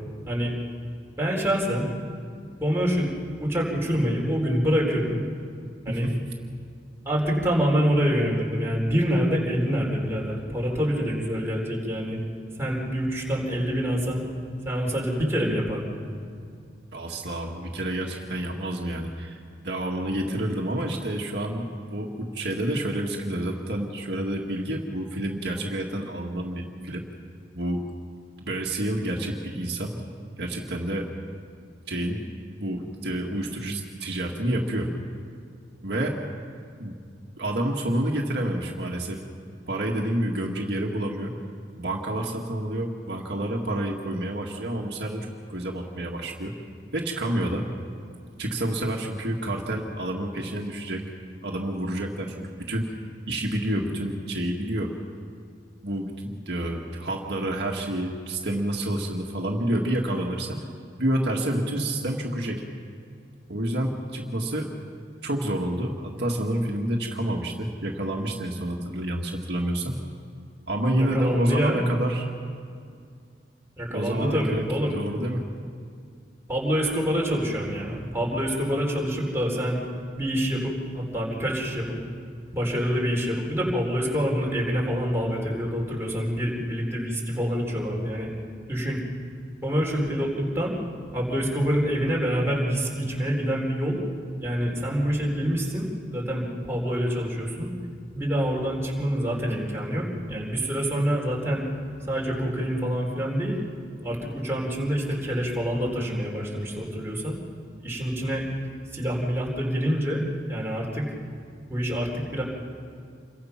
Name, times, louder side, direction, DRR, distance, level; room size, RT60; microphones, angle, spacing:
voice 1, 1.2-1.9 2.6-3.1 3.4-5.3 5.8-6.1 7.1-12.2 12.6-14.2 14.6-16.0 71.0-71.8 73.8-75.0 76.5-79.8 80.1-82.0 82.5-88.3 88.7-89.0 89.6-90.8 91.1-94.0 94.4-97.7 98.1-101.6 102.1-103.6 104.0-107.3 107.8-108.4 108.9-110.2 110.5-111.1 111.7-112.4, equal, 15° right, -3 dB, 4.2 m, -26 dB
voice 2, 5.9-6.2 16.9-27.0 27.5-27.8 28.4-29.9 30.4-31.1 31.9-32.2 32.6-34.9 35.8-36.2 36.8-37.0 37.4-39.2 39.7-41.3 41.8-46.5 46.9-47.7 48.4-51.0 51.4-53.0 53.3-54.9 55.8-60.6 61.0-62.6 63.5-64.7 65.2-70.0 70.7-72.3 73.9-75.4, right 1 dB, 65° right, 0 dB, 2.0 m, -29 dB
27.5 x 22.5 x 5.9 m, 2.3 s
head